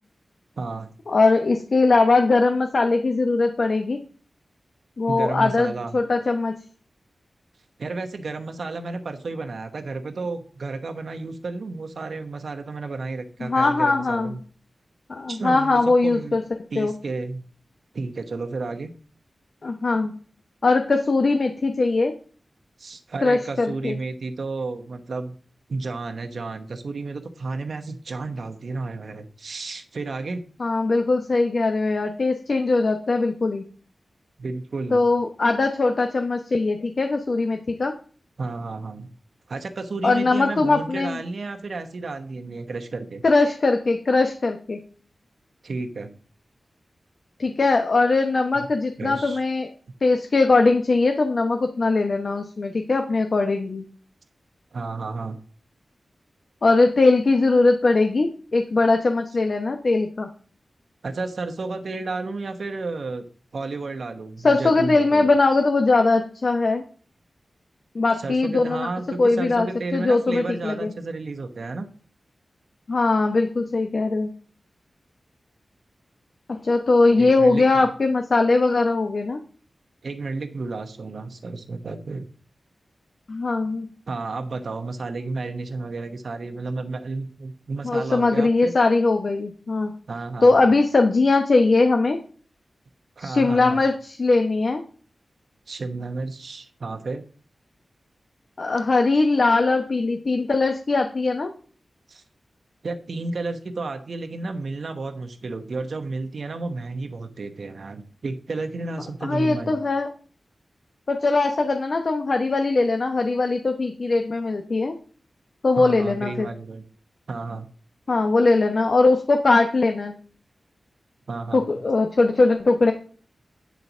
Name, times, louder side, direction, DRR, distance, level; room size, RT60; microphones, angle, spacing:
voice 1, 0.6-0.9 5.1-6.0 7.8-14.4 15.3-16.4 16.7-17.5 17.9-18.9 22.8-25.4 25.7-30.4 34.4-35.1 38.4-39.1 39.5-43.2 45.6-46.1 48.5-48.7 49.0-49.4 54.7-55.4 61.0-63.3 63.5-65.3 68.1-71.9 77.2-77.9 80.0-82.3 84.1-88.7 90.1-90.7 93.2-93.8 95.7-97.2 102.1-102.2 102.8-109.8 115.7-116.8 117.3-117.7 121.3-121.7, right 3 dB, 70° right, 5 dB, 1.0 m, -32 dB
voice 2, 1.1-4.0 5.0-6.6 13.4-14.4 15.1-16.4 16.8-16.9 19.6-20.2 20.6-22.1 23.2-23.9 30.6-33.6 34.9-37.9 40.0-41.2 43.2-44.8 47.4-49.7 50.0-53.8 56.6-60.3 64.4-66.8 67.9-68.9 69.2-70.9 72.9-74.3 76.5-79.4 83.3-83.9 87.8-89.9 90.4-92.2 93.2-94.8 98.6-101.5 109.2-110.1 111.1-115.0 115.6-116.5 118.1-120.1 121.5-122.9, left 3 dB, 60° left, 5 dB, 0.9 m, -20 dB
9.4 x 4.0 x 6.0 m, 0.43 s
cardioid pair, 60°, 0 cm